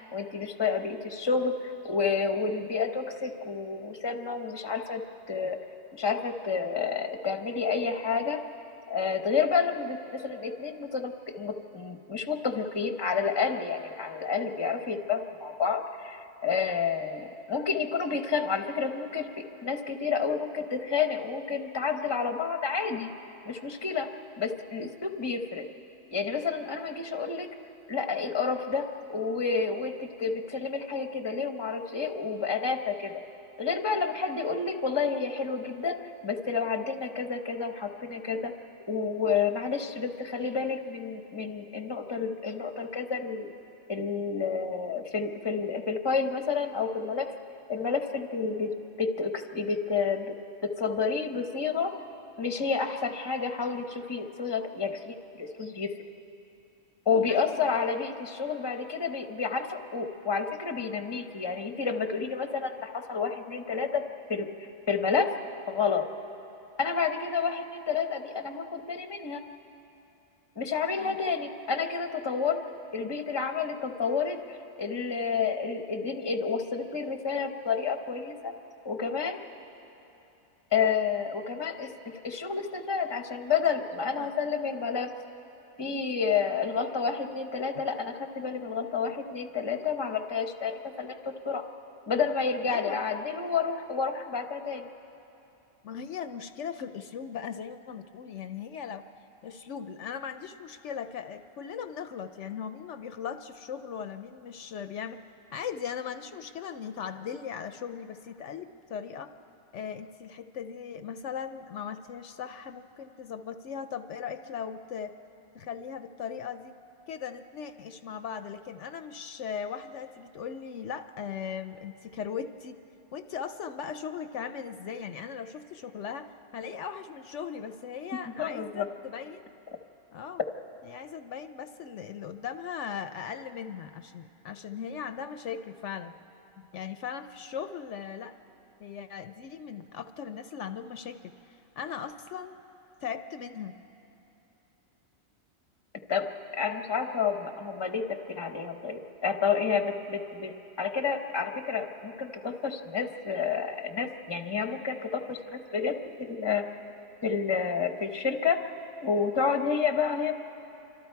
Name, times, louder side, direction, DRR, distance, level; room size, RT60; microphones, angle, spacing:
voice 1, 0.1-5.0 5.3-5.6 6.0-8.4 8.9-23.1 23.4-24.1 24.4-25.7 26.1-27.5 27.9-33.1 33.6-36.0 36.2-38.5 38.9-43.5 43.9-47.3 47.7-48.7 49.0-50.4 50.6-51.9 52.4-55.9 57.1-64.0 64.3-65.3 65.7-66.0 66.8-69.4 70.6-72.6 72.9-78.5 78.8-79.4 80.7-85.1 85.8-91.6 92.1-94.9 128.4-128.9 146.1-146.3 146.5-156.6 157.2-158.6 159.0-160.3, left 5 dB, 20° left, 6 dB, 1.0 m, -30 dB
voice 2, 57.3-57.7 71.0-71.2 84.2-84.3 92.7-93.0 95.8-99.0 99.4-105.2 105.5-109.3 109.7-115.1 115.5-116.8 117.1-122.8 123.1-129.5 130.1-130.4 130.8-136.1 136.7-138.4 138.8-142.6 143.0-143.7, left 7 dB, 70° left, 10 dB, 1.0 m, -38 dB
28.0 x 25.5 x 4.6 m, 3.0 s
omnidirectional pair, 1.3 m